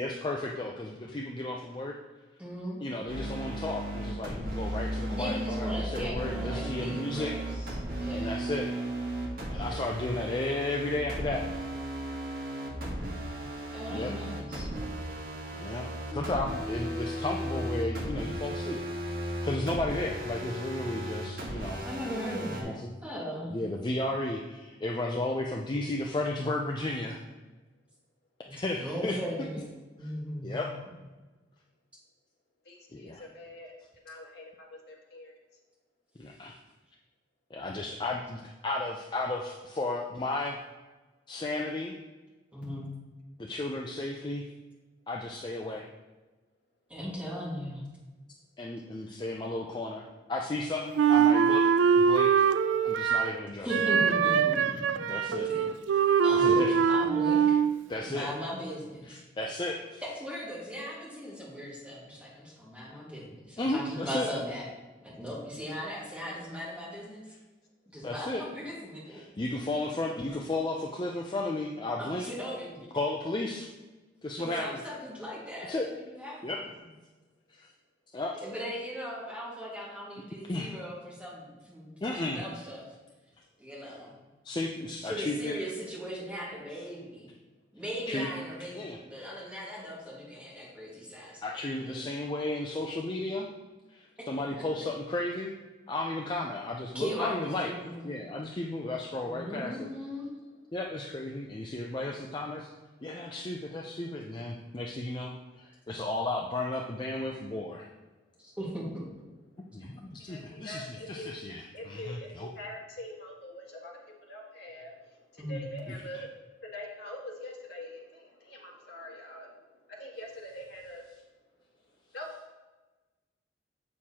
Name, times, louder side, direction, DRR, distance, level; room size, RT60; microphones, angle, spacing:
voice 1, 0.0-2.0 2.8-7.3 8.1-8.8 9.5-11.6 13.9-14.1 15.5-15.9 16.1-18.8 19.4-21.8 22.6-22.9 23.5-27.2 28.6-29.2 30.0-30.1 30.4-30.7 32.9-33.2 36.2-36.5 37.5-40.6 41.3-41.9 43.4-44.5 45.1-45.9 48.6-51.7 51.9-52.3 52.8-53.7 55.1-55.5 56.3-56.8 57.9-58.3 59.0-60.0 63.6-64.3 68.0-68.4 69.1-72.3 72.9-73.7 74.2-74.8 75.7-75.8 76.4-76.6 77.5-77.7 78.1-78.4 80.5-80.7 82.0-82.4 84.4-85.6 88.1-88.3 88.7-89.0 91.4-93.5 93.9-95.5 95.9-97.7 98.0-99.9 100.7-102.7 103.0-107.9 109.7-112.5, left 2 dB, 25° left, 0 dB, 0.4 m, -34 dB
voice 2, 2.4-2.8 4.7-4.8 5.1-7.7 8.0-8.4 13.7-14.7 21.8-23.5 28.5-29.6 29.9-30.6 42.5-42.9 46.9-47.8 53.6-54.8 55.3-55.6 55.9-56.6 56.9-57.6 58.0-59.2 60.2-64.7 65.0-67.2 67.9-69.2 72.0-72.8 74.4-76.6 78.4-82.9 83.6-84.2 85.0-87.3 87.7-91.4 91.8-92.0 94.6-94.7 96.9-98.2 99.2-100.3 108.6-108.8 115.4-115.6, equal, 5° right, -7 dB, 1.8 m, -38 dB
sound 1, 3.1-22.6, right 1 dB, 55° right, 1.5 m, -35 dB
voice 3, 32.6-33.7 34.0-35.4 100.4-100.6 110.3-111.3 111.7-115.0 115.3-116.3 116.7-119.5 119.9-121.0 122.1-122.3, left 1 dB, 70° left, -2 dB, 1.5 m, -44 dB
Wind instrument woodwind instrument, 51.0-53.4 53.7-57.8, right 7 dB, 90° right, 0.3 m, -23 dB
7.4 x 6.4 x 2.9 m, 1.2 s
head